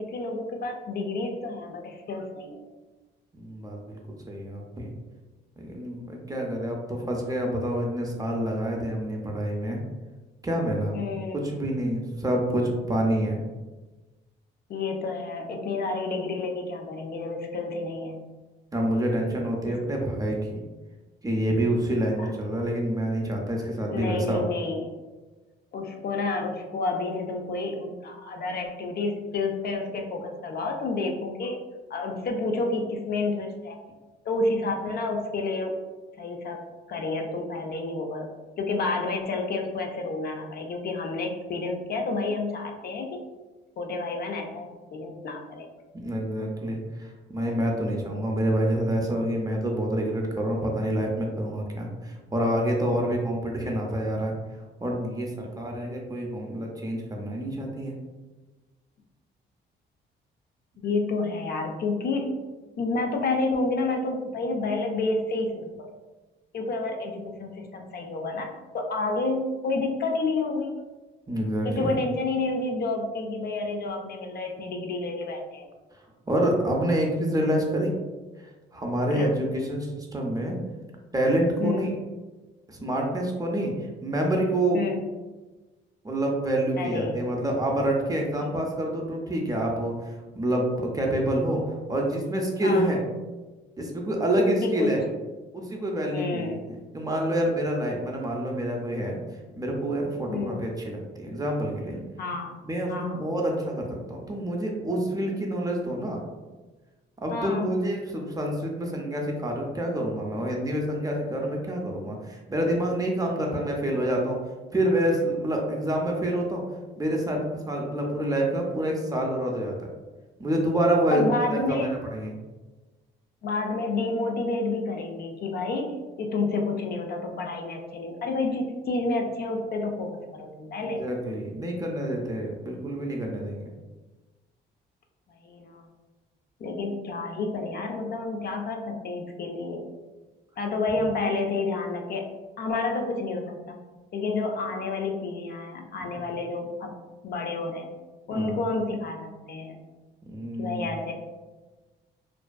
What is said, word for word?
क्योंकि लोगों के पास डिग्रीज तो है बट स्किल्स नहीं है। बात बिल्कुल सही है आपकी। लेकिन भाई क्या करें, अब तो फंस गए। अब बताओ, इतने साल लगाए थे हमने पढ़ाई में, क्या मिला? कुछ हम्म। भी नहीं, सब कुछ पानी है। ये तो है, इतनी सारी डिग्री लेके क्या करेंगे जब स्किल्स ही नहीं है। अब मुझे टेंशन होती है अपने भाई की, कि ये भी उसी लाइन में चल रहा है, लेकिन मैं नहीं चाहता इसके साथ भी वैसा नहीं हो। नहीं, उसको ना उसको अभी से तुम कोई अदर एक्टिविटीज स्किल्स पे उसके फोकस करवाओ, तुम देखोगे और उससे पूछो कि किसमें इंटरेस्ट है, तो उस हिसाब से ना उसके लिए सही सा करियर तुम पहले ही वो करो, क्योंकि बाद में चल के उसको ऐसे रोना ना पड़े, क्योंकि हमने एक्सपीरियंस किया है, तो भाई हम चाहते हैं कि छोटे भाई बहन ऐसा एक्सपीरियंस ना करे। एग्जैक्टली। मैं मैं तो नहीं चाहूँगा मेरे भाई के साथ ऐसा हो, कि मैं तो बहुत रिग्रेट कर रहा हूँ, पता नहीं लाइफ में करूँगा क्या। और आगे तो और भी कंपटीशन आता जा रहा है, और ये सरकार है कि कोई कॉम- मतलब चेंज करना ही नहीं चाहती है। ये तो है यार, क्योंकि मैं तो पहले कहूंगी ना, मैं तो भैया पहले बेस से ही शुरू करो, क्योंकि अगर एजुकेशन सिस्टम सही होगा ना तो आगे कोई दिक्कत ही नहीं होगी, किसी को एग्जैक्टली। टेंशन ही नहीं होगी जॉब की कि भाई अरे जॉब नहीं मिल रहा है, इतनी डिग्री लेके बैठे हैं। और आपने एक चीज़ रियलाइज़ करी, हमारे क्या? एजुकेशन सिस्टम में टैलेंट को हम्म। नहीं, स्मार्टनेस को नहीं, मेमोरी को हम्म। मतलब वैल्यू दी नहीं। जाती है। मतलब आप रट के एग्जाम पास कर दो तो ठीक है, आप मतलब कैपेबल हो। और जिसमें स्किल हाँ। है, जिसमें कोई अलग ही उसकी स्किल है, कुछ। उसी को वैल्यू नहीं हम्म। देते। तो मान लो यार मेरा लाइफ, मैंने मान लो मेरा कोई है, मेरे को यार हम्म। फोटोग्राफी अच्छी लगती है एग्जाम्पल के लिए, हाँ। मैं उसमें हाँ। बहुत अच्छा कर सकता हूँ, तो मुझे उस फील्ड की नॉलेज दो ना। अब तुम हाँ। मुझे सु- संस्कृत में संज्ञा सिखा रहे हो, क्या करूंगा मैं? और हिंदी में संज्ञा सिखा रहे हो, मैं क्या करूंगा? मेरा दिमाग नहीं काम करता, मैं फेल हो जाता हूँ। फिर मैं इस- मतलब एग्जाम में फेल होता हूँ, मेरे साथ साल मतलब पूरी लाइफ का पूरा एक साल बर्बाद हो जाता है। मुझे दोबारा वो और बाद एग्जाम में देने पड़ेंगे। बाद में डीमोटिवेट भी करेंगे कि भाई ये तुमसे कुछ नहीं होता, तुम पढ़ाई में अच्छे नहीं हो। अरे भाई जिस चीज में अच्छे हो उस पे तो फोकस करो तुम पहले। Exactly exactly। नहीं करने देते, बिल्कुल भी नहीं करने देंगे। वही ना। लेकिन क्या ही करें यार, मतलब हम क्या कर सकते हैं इसके लिए? या तो भाई हम पहले से ही ध्यान रखें, हमारा तो कुछ नहीं हो सकता, लेकिन जो आने वाली पीढ़ियां हैं, आने वाले जो अब बड़े हो रहे हैं, उनको हम्म। हम सिखा सकते हैं कि भाई हम्म। ऐसे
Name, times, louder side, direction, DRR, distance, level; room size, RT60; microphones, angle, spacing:
voice 1, 0.0-2.6 10.9-11.4 14.7-18.2 19.7-19.8 22.2-22.3 23.9-24.9 25.7-31.6 31.9-33.8 34.2-35.7 36.2-36.6 36.9-38.3 38.6-43.2 43.8-45.7 60.8-62.4 62.8-65.9 66.5-70.7 71.6-75.7 79.1-79.3 81.6-81.9 84.7-85.0 86.8-87.3 88.4-88.5 92.6-92.9 94.4-94.9 96.1-96.6 100.3-100.6 102.2-102.5 102.9-103.3 107.3-107.8 113.4-113.5 121.1-121.9 123.4-131.0 135.3-135.9 136.6-139.9 140.6-142.2 142.6-143.8 144.1-146.9 147.2-147.9 148.3-149.8 150.6-151.1, left 3 dB, 55° left, 2 dB, 0.4 m, -30 dB
voice 2, 3.4-4.9 5.6-9.8 10.4-11.0 11.4-13.4 18.7-20.6 21.2-24.5 45.9-54.3 54.8-57.9 71.3-72.0 76.3-77.9 78.7-80.6 81.1-81.9 82.7-83.7 84.0-84.8 86.0-89.9 90.4-91.6 91.9-93.0 93.8-95.0 95.5-96.5 96.9-99.2 99.6-102.0 102.6-106.2 107.2-114.4 114.7-116.6 117.0-119.8 120.4-121.8 122.1-122.3 130.8-133.7 146.0-146.3 148.3-148.6 150.3-150.9, right 1 dB, 20° right, 0 dB, 0.4 m, -27 dB
2.5 x 2.2 x 2.2 m, 1.2 s
cardioid pair, 90°, 20 cm